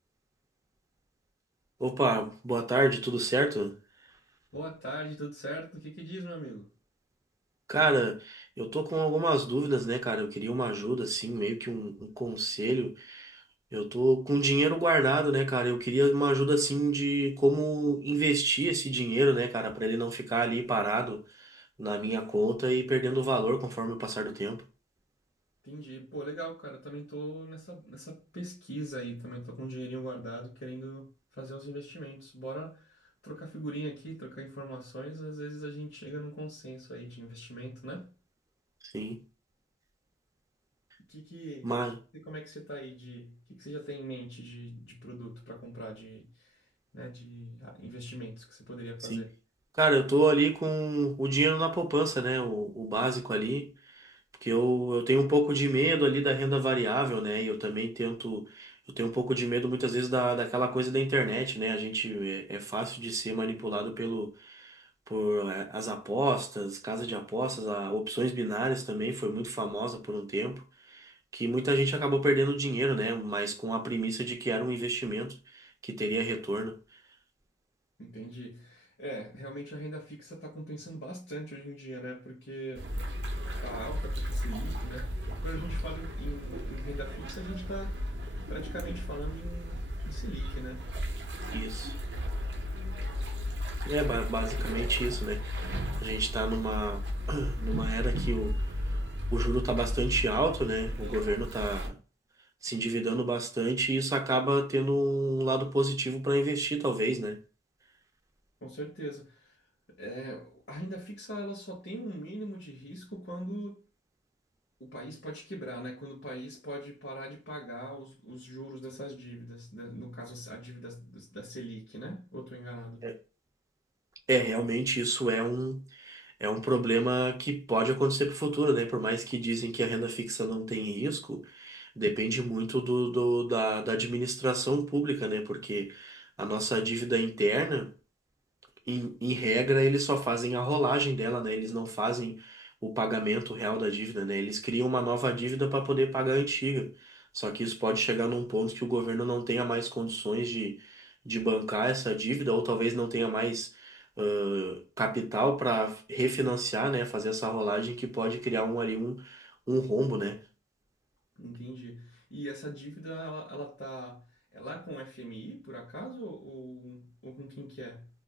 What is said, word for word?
Opa, boa tarde, tudo certo? Boa tarde, tudo certo? O que que diz, meu amigo? Cara, eu tô com algumas dúvidas, né, cara? Eu queria uma ajuda, assim, meio que um, um conselho. Eu tô com dinheiro guardado, né, cara? Eu queria uma ajuda, assim, de como investir esse dinheiro, né, cara, pra ele não ficar ali parado na minha conta e perdendo valor conforme o passar do tempo. Entendi. Pô, legal, cara. Também tô nessa, nessa pesquisa aí, também tô com um dinheirinho guardado, querendo fazer uns investimentos. Bora trocar figurinha aqui, trocar informações, às vezes a gente chega num consenso aí de investimento, né? Sim. Que que, Mas, e como é que você tá aí de, o que que você já tem em mente de, de produto para comprar, de, né, de ah, investimentos que você poderia sim. fazer? Cara, eu tô ali com o dinheiro na poupança, né? O, o básico ali. Porque eu, eu tenho um pouco de medo ali da renda variável, né? E eu também tento. Eu tenho um pouco de medo muitas vezes da, daquela coisa da internet, né? A gente é, é fácil de ser manipulado pelo, por é, as apostas, casa de apostas, a opções binárias também foi muito famosa por um tempo, que muita gente acabou perdendo dinheiro, né? Mas com a premissa de que era um investimento que teria retorno. Entendi. É, realmente a renda fixa está compensando bastante hoje em dia, né? Porque a alta taxa Selic, né? Quando a gente fala em, em renda fixa, a gente está praticamente falando em, em Selic, né? Isso. É ba- basicamente isso, né? A gente está numa, numa era que o, o juro está bastante alto, né? O governo está se endividando bastante e isso acaba tendo um lado positivo para investir, talvez, né? Com certeza. É, a renda fixa ela só tem um mínimo de risco quando o país pode quebrar, né? Quando o país pode parar de pagar os, os juros dessas dívidas, né? No caso, a dívida da Selic, né? Ou estou enganado? É, é, realmente isso é um, é um problema que pode acontecer para o futuro, né? Por mais que dizem que a renda fixa não tem risco, depende muito do, do- da, da administração pública, né? Porque a nossa dívida interna, em, em regra, eles só fazem a rolagem dela, né? Eles não fazem o pagamento real da dívida, né? Eles criam uma nova dívida para poder pagar a antiga. Só que isso pode chegar num ponto que o governo não tenha mais condições de, de bancar essa dívida, ou talvez não tenha mais ãh, capital para refinanciar, né? Fazer essa rolagem que pode criar um, ali um, um rombo, né? Entendi. E essa dívida, ela, ela tá, é lá com o F M I, por acaso, ou, ou com quem que é?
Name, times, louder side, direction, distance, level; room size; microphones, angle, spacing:
voice 1, 1.8-3.8 7.7-13.4 13.7-24.6 38.8-39.2 41.6-42.0 49.1-49.2 49.8-54.1 54.4-64.8 65.1-70.6 70.9-76.8 91.5-91.9 93.8-98.5 99.3-102.0 102.6-107.4 123.0-123.1 124.3-137.9 138.9-160.4, right 1 dB, 20° right, 0.4 m, -29 dB
voice 2, 4.5-6.7 25.6-38.1 41.1-41.7 42.1-46.6 46.9-49.3 78.0-82.9 83.6-90.8 94.1-94.2 108.6-109.6 110.0-113.8 114.8-123.1 161.4-164.2 164.5-168.1, right 1 dB, 65° left, 0.8 m, -41 dB
sound 1, 82.7-101.9, equal, 65° right, 0.6 m, -34 dB
2.3 x 2.2 x 3.7 m
head